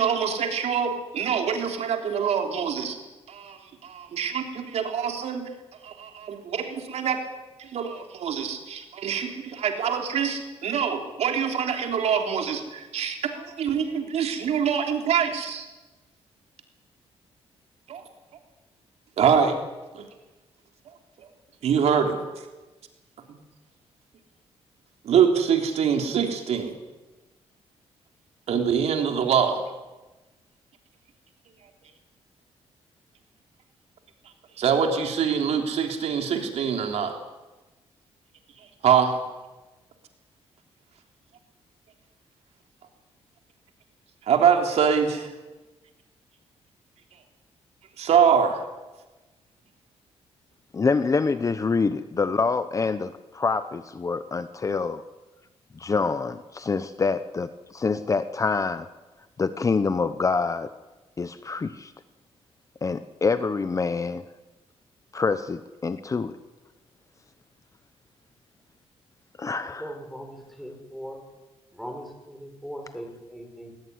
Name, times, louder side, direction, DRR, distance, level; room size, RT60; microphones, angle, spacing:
voice 1, 0.0-3.0 3.3-5.5 5.8-7.2 7.6-15.7 17.9-18.0 19.2-19.5 19.9-20.0 21.2-21.3 21.6-22.2 23.3-23.4 25.0-26.8 28.5-29.7 34.6-37.1 38.8-39.1 44.3-45.3 48.0-48.6, right 7 dB, 75° right, 4 dB, 3.5 m, -24 dB
voice 2, 50.7-55.0 55.7-58.9 59.4-60.7 61.2-61.9 62.8-64.2 65.1-66.4 69.4-69.9, left 4 dB, 30° left, 12 dB, 0.9 m, -26 dB
voice 3, 69.6-71.2 71.7-73.7, equal, ahead, 4 dB, 6.2 m, -39 dB
21.0 x 19.5 x 9.6 m, 1.1 s
cardioid pair, 110°, 11 cm